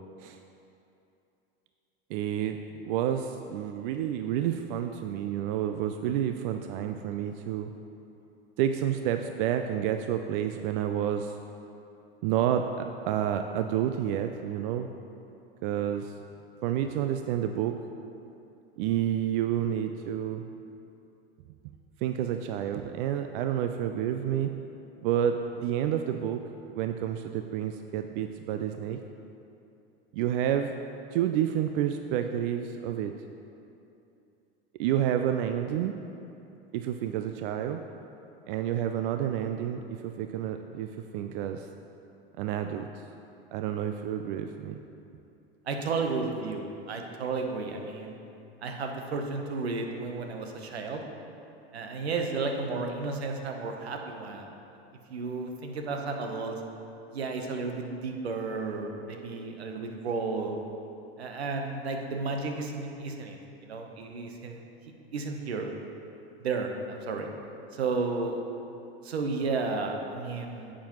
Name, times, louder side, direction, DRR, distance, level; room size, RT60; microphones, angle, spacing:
voice 1, 2.1-7.7 8.6-11.3 12.2-14.9 15.6-16.1 16.6-17.8 18.8-20.4 22.0-24.5 25.0-26.4 26.7-29.0 30.1-30.7 31.1-33.1 34.8-35.9 36.7-37.8 38.5-41.7 42.4-42.9 43.5-44.8, right 10 dB, 60° right, 7 dB, 0.5 m, -29 dB
voice 2, 45.7-48.2 48.6-51.0 51.7-54.5 55.1-56.6 57.1-60.6 61.2-65.7 66.4-67.3 67.7-68.4 69.0-70.7, right 4 dB, 85° right, 3 dB, 1.0 m, -33 dB
10.0 x 7.5 x 3.0 m, 2.7 s
hypercardioid pair, 90°, 31 cm